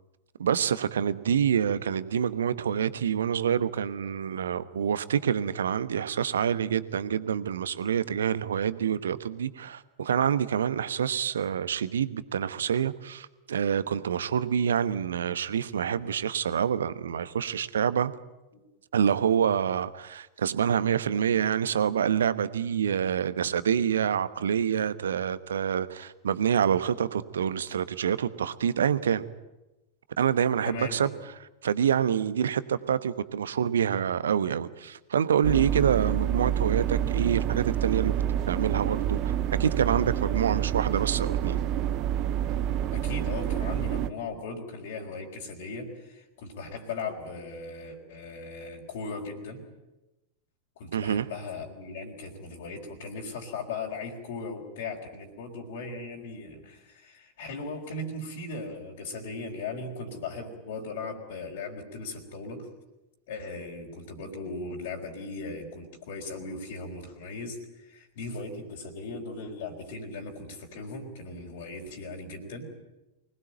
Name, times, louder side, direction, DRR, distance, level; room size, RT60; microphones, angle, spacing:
voice 1, 0.4-18.1 18.9-29.2 30.2-31.1 31.6-38.1 38.5-39.3 39.6-41.6 50.9-51.3, right 8 dB, 65° right, 14 dB, 1.1 m, -27 dB
voice 2, 30.6-31.1 42.9-49.6 50.8-62.7 63.3-72.7, left 3 dB, 55° left, 0 dB, 4.2 m, -38 dB
sound 1, 35.4-44.1, right 10 dB, 40° right, 1.0 m, -28 dB
24.5 x 19.5 x 9.0 m, 1.0 s
figure-of-eight pair, 90°, 0 cm